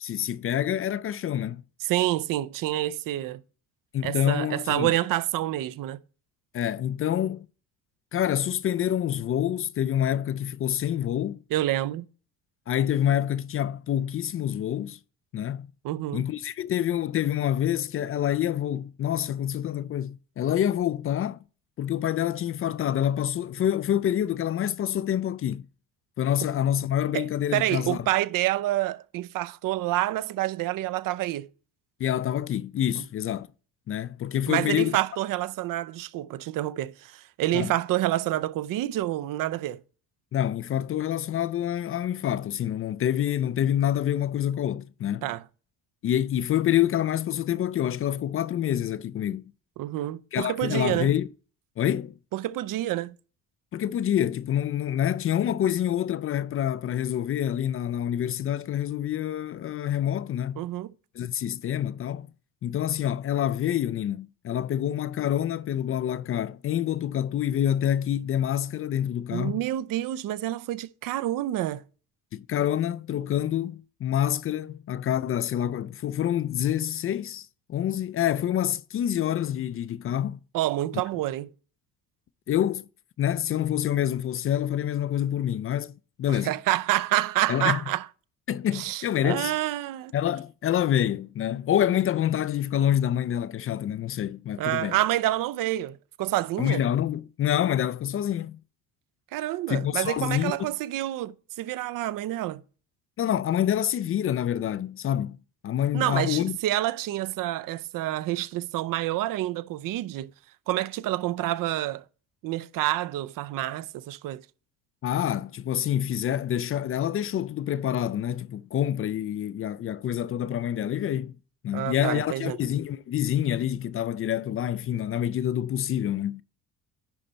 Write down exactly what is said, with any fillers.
Se, se pega, era caixão, né? Sim, sim, tinha esse, essa, Então, essa assim, orientação mesmo, né? é, então, cara, suspenderam os voos, teve uma época que ficou sem voo, Eu lembro. aí teve uma época que tinha pouquíssimos voos, né? Uhum. Inclusive, teve, um- teve uma vez que ela ia voltar. Nossa, aconteceu tanta coisa. Ela ia voltar porque o pai dela tinha infartado. Ela passou. Foi, foi o período que ela mais passou tempo aqui. Foi a nossa, a nossa maior É, brincadeira de peraí, o casado. pai dela infartou lá na cidade dela e ela estava aí. E ela estava aqui. Isso, exato. Né? Porque foi o Mas ele período que. infartou relacionado, desculpa te interromper. Ele Ah, infartou relacionado à Covid ou nada a ver? não, infartou relacionado a- ao infarto. Assim, não, não teve, não teve nada a ver uma coisa com a outra, né? Tá. E, e foi o período que ela mais passou tempo aqui. Eu acho que ela ficou quatro meses aqui comigo. Uhum. Que ela, Porque ela podia, né? veio. Oi? Porque podia, né? Porque podia, tipo, não, não, né? Tinha uma coisinha ou outra para resolver ali na, na universidade que ela resolvia ah, remoto, né? Uhum. Coisa de sistema e tal. Então, assim, ó, ela veio, Nina, ela pegou uma carona pelo BlaBlaCar em Botucatu e veio até aqui de máscara dentro do carro, Meu Deus, mas ela foi de carona. de carona, trocando máscara a cada, sei lá, fo- foram dezesseis onze é, foi umas quinze horas de, de, de carro. Ó, muito amor, hein? Eu, né, se eu não fosse eu mesmo, fosse ela, eu faria a mesma coisa por mim, mas beleza. Ela, eu mereço. Ah, Ela, ela veio, né? Ou é muita vontade de ficar longe da mãe dela, que é chata, né? Não sei, mas tudo ah, bem. a mãe dela não veio. Ficou A mãe dela sozinha? não. Não, a mãe dela ficou sozinha. Caramba. Ficou Mas aí como é que ela sozinha. conseguiu se virar lá, a mãe dela? Não, não, a mãe dela se vira, na verdade, sabe? A mãe. Não, A, mas o único. se ela tinha essa, essa restrição maior ainda, Covid, como é que, tipo, ela comprava mercado, farmácia, essas coisas? Ah, tipo assim, fizer, deixar, ela deixou tudo preparado, né? Tipo, compra e, e, a, e a coisa toda para a mãe dela e veio, né? Ah, E ela, tá, e ela tinha entendi. vizinha, vizinha ali que estava direto lá, enfim, na, na medida do possível, né?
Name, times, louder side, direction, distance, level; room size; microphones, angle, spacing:
voice 1, 0.0-1.6 3.9-4.9 6.5-7.5 8.1-11.4 12.7-15.0 15.3-15.7 16.1-21.4 21.8-25.6 26.2-28.0 32.0-33.5 33.9-35.0 37.5-37.7 40.3-45.3 46.0-49.4 50.3-51.3 51.8-52.1 53.7-60.6 61.1-62.3 62.6-69.6 72.3-80.4 82.5-82.8 83.2-86.5 87.5-87.8 88.5-89.6 90.1-95.0 96.6-98.6 99.7-100.7 103.2-105.4 105.6-106.6 115.0-121.3 121.6-126.4, left 10 dB, 40° left, 0.4 m, -27 dB
voice 2, 1.8-3.4 4.0-6.0 11.5-12.0 15.8-16.2 27.1-31.5 34.5-39.8 45.2-45.4 49.8-51.1 52.3-53.1 60.6-60.9 69.3-71.8 80.5-81.5 86.3-88.1 88.7-90.1 94.6-96.8 99.3-102.6 105.9-110.3 110.7-112.0 112.4-114.4 121.7-122.6, right 14 dB, 60° right, 0.6 m, -28 dB
10.5 x 4.3 x 4.0 m
supercardioid pair, 95°, 37 cm